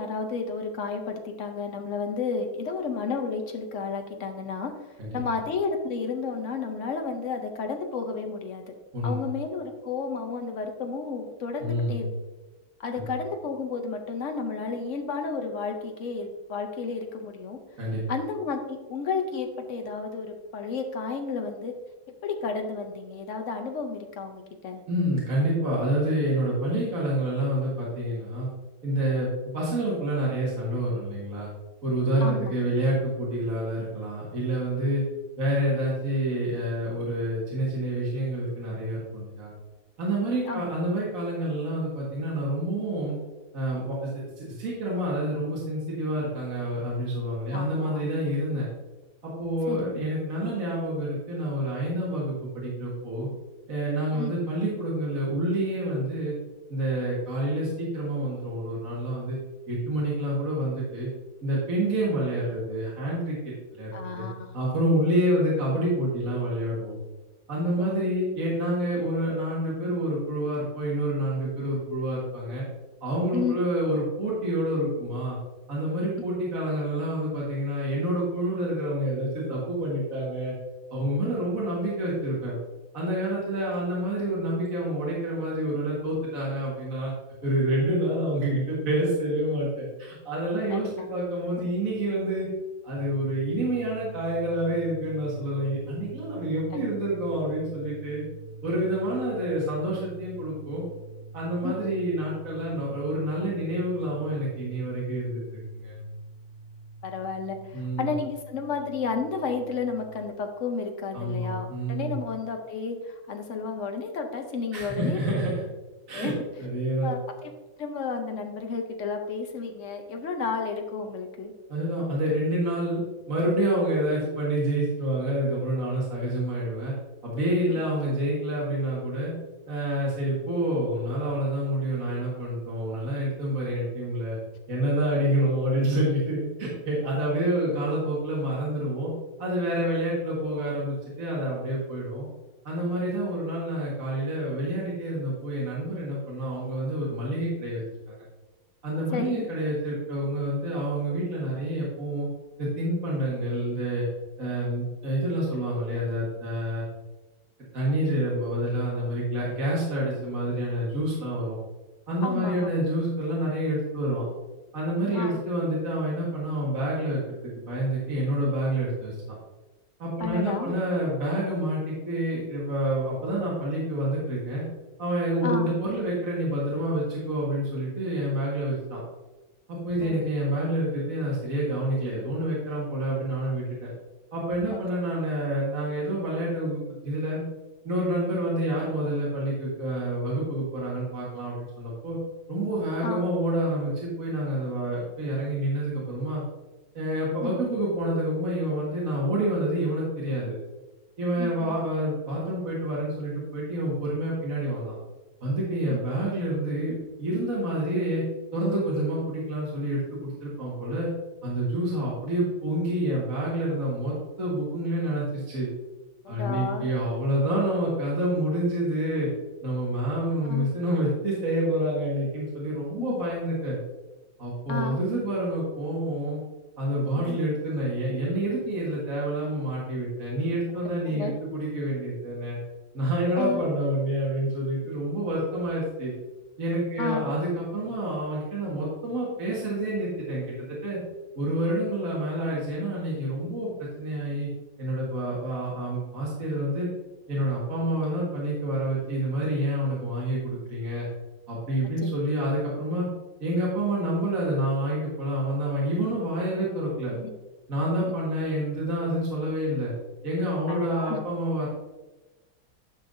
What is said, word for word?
யாராவது ஏதோ ஒரு காயப்படுத்திட்டாங்க, நம்மள வந்து ஏதோ ஒரு மன உளைச்சலுக்கு ஆளாக்கிட்டாங்கன்னா, நம்ம ம்ஹ்ம். அதே இடத்துல இருந்தோம்னா, நம்மளால வந்து அத கடந்து போகவே முடியாது. அவங்க ம்ஹ்ம். மேல ஒரு கோவமாவும், அந்த வருத்தமும் தொடர்ந்துகிட்டே ம். இருக்கும். அத ம். கடந்து போகும்போது மட்டும் தான் நம்மளால இயல்பான ஒரு வாழ்க்கைக்கே வாழ்க்கையிலே இருக்க முடியும். கண்டிப்பா. அந்த மாதிரி உங்களுக்கு ஏற்பட்ட ஏதாவது ஒரு பழைய காயங்கள வந்து எப்படி கடந்து வந்தீங்க? ஏதாவது அனுபவம் இருக்கா உங்ககிட்ட? ம். கண்டிப்பா. அதாவது என்னோட பள்ளி காலங்கள்லாம் வந்து பார்த்தீங்கன்னா, இந்த பசங்களுக்குள்ள நெறைய சண்டை வரும் இல்லைங்களா? ஒரு ஆமா. உதாரணத்துக்கு விளையாட்டு போட்டிகளாக இருக்கலாம். இல்ல வந்து வேற ஏதாச்சு அ ஒரு சின்ன சின்ன விஷயங்களுக்கு நெறைய இருக்கும் இல்லையா? அந்த மாரி கா ஆமா. அந்த மாரி காலங்கள்லாம் வந்து பார்த்தீங்கன்னா, நான் ரொம்பவும் அ ஒ சி சி சீக்கிரமா அதாவது ரொம்ப சென்சிட்டிவா இருக்காங்க அப்படின்னு சொல்லுவாங்க இல்லையா? அந்த ஆமா. மாதிரி தான் இருந்தேன். அப்போ சரி. எனக்கு நல்ல ஞாபகம் இருக்கு. நான் ஒரு ஐந்தாம் வகுப்பு படிக்கிறப்போ, அ நாங்க ம். வந்து பள்ளிக்கூடங்கள்ல உள்ளேயே வந்து இந்த காலையில சீக்கிரமா வந்துரும். ஒரு ஒரு நாள்லாம் வந்து எட்டு மணிக்கெல்லாம் கூட வந்துட்டு, இந்த பென் கேம் விளையாடுறது, ஹேண்ட் கிரிக்கெட் ஆ. விளையாடுறது, அப்புறம் உள்ளேயே வந்து கபடி போட்டிலாம் விளையாடுவோம். அந்த மாதிரி எ நாங்க ஒரு நான்கு பேர் ஒரு குழுவா இருப்போம். இன்னொரு நான்கு பேர் ஒரு குழுவா இருப்பாங்க. ம். அவங்களுக்குள்ள ஒரு போட்டியோட இருக்குமா, அந்த மாரி போட்டி காலங்கள்லாம் வந்து பார்த்தீங்கன்னா, என்னோட குழுவுல இருக்கிறவங்க ஏதாச்சும் தப்பு பண்ணிட்டாங்க. அவங்க மேல ரொம்ப நம்பிக்கை வச்சிருப்பேன். அந்த காலத்துல அந்த மாதிரி ஒரு நம்பிக்கைய அவங்க உடைக்கிற மாதிரி ஒரு வேள தோத்துட்டாங்க அப்டின்னா, ஒரு ரெண்டு நாள் அவங்க கிட்ட பேசவே மாட்டேன். அதெல்லாம் யோசிச்சு கண்டிப்பா. பார்க்கும்போது, இன்னைக்கு வந்து அது ஒரு இனிமையான காயங்களாவே இருக்குன்னு நான் சொல்லலாம். இ அன்னைக்கெல்லாம் நம்ம எப்படி கண்டிப்பா. இருந்திருக்கோம் அப்படின்னு சொல்லிட்டு, ஒரு விதமான அது சந்தோஷத்தையும் குடுக்கும். அந்த ம். மாதிரி நாட்கள்லாம் நொ ஒரு நல்ல நினைவுகளாவும் எனக்கு இன்னைய வரைக்கும் இருந்துட்டு இருக்குங்க. பரவால்ல. ஆனா ம். நீங்க சொன்ன மாதிரி அந்த வயதுல நமக்கு அந்த பக்குவம் இருக்காது ஆமா. இல்லையா? உடனே ம். நம்ம வந்து அப்படியே அது சொல்லுவாங்க, "உடனே தொட்டா சிணுங்கி உடனே அ அதேதான். அப்ப எப்படி திரும்ப அந்த நண்பர்கள் கிட்டலாம் பேசுவீங்க? எவ்வளோ நாள் எடுக்கும் உங்களுக்கு? அதுதான். அந்த ரெண்டு நாள் மறுபடியும் அவங்க ஏதாச்சும் பண்ணி ஜெயிச்சுருவாங்க. அதுக்கப்புறம் நானும் சகஜமாயிடுவேன். அப்படியே இல்ல அவங்க ஜெயிக்கல அப்படின்னா கூட, அ சரி போ உன்னால அவ்வளோதான் முடியும். நான் என்ன பண்ணட்டும்? உன்னெல்லாம் எடுத்தேன் பாரு என் டீம்ல. என்ன தான் அடிக்கணும் அப்படின்னு சொல்லிட்டு, அத அப்படியே காலப்போக்குல மறந்துருவோம். அது வேற விளையாட்டுல போக ஆரம்பிச்சுட்டு, அது அப்படியே போயிடும். அந்த மாரி தான் ஒரு நாள் நான் காலையில விளையாடிட்டே இருந்தப்போ, என் நண்பர் என்ன பண்ணா, அவங்க வந்து ஒரு மளிகை கடை வச்சிருக்காங்க. அந்த சரி. மளிகை கடை வச்சிருக்கிறவங்க வந்து, அவங்க வீட்ல நெறைய எப்பவும் இந்த தின்பண்டங்கள், இந்த அ இதெல்லாம் சொல்லுவாங்க இல்லையா? அந்த அ தண்ணீரு பதிலா அந்த மாரி கிளா கேஸ்ல அடிச்ச மாதிரியான ஜூஸ்லாம் வரும். அந்த ஆமாமா. மாரியான ஜூஸ்கள்லாம் நெறைய எடுத்துட்டு வருவான். அந்த மாரி ஆ. எடுத்துட்டு வந்துட்டு அவன் என்ன பண்ணான், அவன் பேக்ல வைக்கிறதுக்கு பயந்துட்டு என்னோட பேக்ல எடுத்து வச்சுட்டான். அப்ப நான் என்ன அடடா! பண்ணேன், பேக்க மாட்டிக்கிட்டு இப்ப அப்பதான் நான் பள்ளிக்கு வந்துட்டுருக்கேன். அவன் ஆ. "இந்த பொருள வைக்கிறேன், நீ பத்திரமா வச்சுக்கோ" அப்படின்னு சொல்லிட்டு என் பேக்ல வச்சுட்டான். அப்போ இது சரி. எனக்கு என் பேக்ல இருக்கிறதே நான் சரியா கவனிக்கல. ஏதோ ஒண்ணு வைக்கிறான் போல அப்படின்னு நானும் விட்டுட்டேன். அப்ப என்ன ஓகே. பண்ணேன் நானு, நாங்க ஏதோ விளையாட்டு இதுல இன்னொரு நண்பர் வந்து யார் முதல்ல பள்ளிக்கு க வகுப்புக்கு போறாங்கன்னு பார்க்கலாம் அப்படின்னு சொன்னப்போ, ரொம்ப ஆ. வேகமா ஓட ஆரம்பிச்சு போய் நாங்க அந்த வ போய் இறங்கி நின்னதுக்கு அப்புறமா, அ ம். வகுப்புக்கு போனதுக்கு அப்புறமா இவன் வந்து நான் ஓடி வந்தது இவனுக்கு தெரியாது. இவன் ம். வா ம். வ பாத்ரூம் போயிட்டு வரேன்னு சொல்லிட்டு போயிட்டு, இவன் பொறுமையா பின்னாடி வந்தான். வந்துட்டு ம். என் பேக்ல இருந்து இருந்த மாதிரியே தொறந்து கொஞ்சமா குடிக்கலான்னு சொல்லி எடுத்து குடிச்சிருப்பான் போல. அந்த ஜூஸ அப்படியே பொங்கி என் பேக்ல இருந்த மொத்த புக்குங்களையும் நனைச்சிருச்சு. அடடா! அன்னைக்கு அவ்வளோதான் நம்ம கதை முடிஞ்சது. நம்ம மேம், ஆ. மிஸ் நம்ம வச்சு செய்ய போறாங்க இன்னைக்குன்னு சொல்லி ரொம்ப பயந்துட்டேன். அப்போ ஆ. வந்தது பாருங்க கோவம். அந்த ம். பாட்டில் எடுத்து நான் எ என்ன எதுக்கு இதுல தேவையில்லாம மாட்டி விட்ட? நீ எடுத்துட்டு வந்தா நீ எடுத்து குடிக்க வேண்டியது தானே! நான் என்னடா ஆ. பண்ண உன்னைய? அப்படின்னு சொல்லிட்டு ரொம்ப வருத்தமாயிருச்சு. எனக்கு ஆ. அதுக்கப்புறமா அவன்கிட்ட நான் மொத்தமா பேசுறதே நிறுத்திட்டேன். கிட்டத்தட்ட ஒரு வருடங்கள் மேல ஆயிடுச்சு. ஏன்னா அன்னைக்கு ரொம்ப பிரச்சனையாயி என்னோட ப ப அம் ஆசிரியர் வந்து என்னோட அப்பா, அம்மாவ தான் பள்ளிக்கு வர வச்சு, "இது மாரி ஏன் அவனுக்கு வாங்கி குடுக்குறீங்க?" அப்படி இப்படின்னு அச்சச்சோ! சொல்லி அதுக்கப்புறமா எங்க அப்பா, அம்மா நம்பல அத. நான் வாங்கிட்டு போல. அவன் தான் வாங்கி இவனும் வாயவே தொறக்கல. ம். நான் தான் ம். பண்ணேன். இதுதான் அதுன்னு சொல்லவே இல்ல. எங்க அவனோட அடடா! அப்பா, அம்மாவ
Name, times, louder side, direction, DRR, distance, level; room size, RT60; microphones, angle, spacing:
voice 1, 0.0-4.7 5.1-8.8 9.0-12.1 12.8-17.6 18.1-21.7 22.2-24.8 32.2-32.6 40.4-40.6 47.5-48.1 49.7-49.9 54.1-54.3 63.9-64.5 67.8-68.0 73.3-73.6 90.7-91.1 96.7-96.9 101.6-101.8 107.0-115.4 116.1-116.3 117.0-117.5 117.8-121.5 149.1-149.5 162.2-162.7 165.1-165.4 170.2-170.7 175.4-175.7 180.0-180.2 184.7-184.8 193.0-193.2 197.4-197.6 201.4-201.8 205.9-206.0 216.2-216.8 220.4-220.7 223.0-223.1 224.7-225.0 227.2-227.4 231.1-231.3 233.4-233.7 237.0-237.3 252.0-252.1 257.2-257.3 260.7-261.2, left 5 dB, 65° left, 4 dB, 0.7 m, -32 dB
voice 2, 8.9-9.3 11.6-12.0 12.9-13.1 17.8-18.0 24.9-28.5 28.8-31.5 31.8-35.0 35.4-39.5 40.0-43.2 43.5-48.7 49.2-53.3 53.7-56.3 56.7-59.4 59.7-61.1 61.4-64.3 64.5-67.0 67.5-72.6 73.0-75.4 75.7-80.5 80.9-82.6 82.9-87.1 87.4-92.5 92.8-98.2 98.6-100.9 101.3-106.0 107.7-108.1 111.1-112.2 114.7-115.6 116.1-116.3 116.6-117.2 121.7-123.0 123.3-126.9 127.2-129.3 129.7-134.4 134.7-139.1 139.4-142.3 142.6-148.2 148.8-152.3 152.6-154.1 154.4-156.9 157.7-161.6 162.1-164.2 164.7-167.4 167.7-169.2 170.0-174.6 175.0-179.0 179.7-183.9 184.3-187.4 187.8-192.2 192.5-196.4 196.9-200.5 201.2-204.9 205.4-208.2 208.5-211.1 211.4-215.7 216.3-219.3 219.6-223.8 224.4-226.4 226.8-232.6 232.9-236.1 236.6-240.5 240.8-241.0 241.4-243.7 244.0-244.5 244.8-246.9 247.3-251.1 251.5-253.1 253.4-257.1 257.7-259.9 260.2-261.7, right 1 dB, 45° right, -6 dB, 2.0 m, -28 dB
sound 1, 92.9-110.3, right 3 dB, 70° right, 3.5 m, -44 dB
10.0 x 5.7 x 2.6 m, 1.1 s
omnidirectional pair, 2.2 m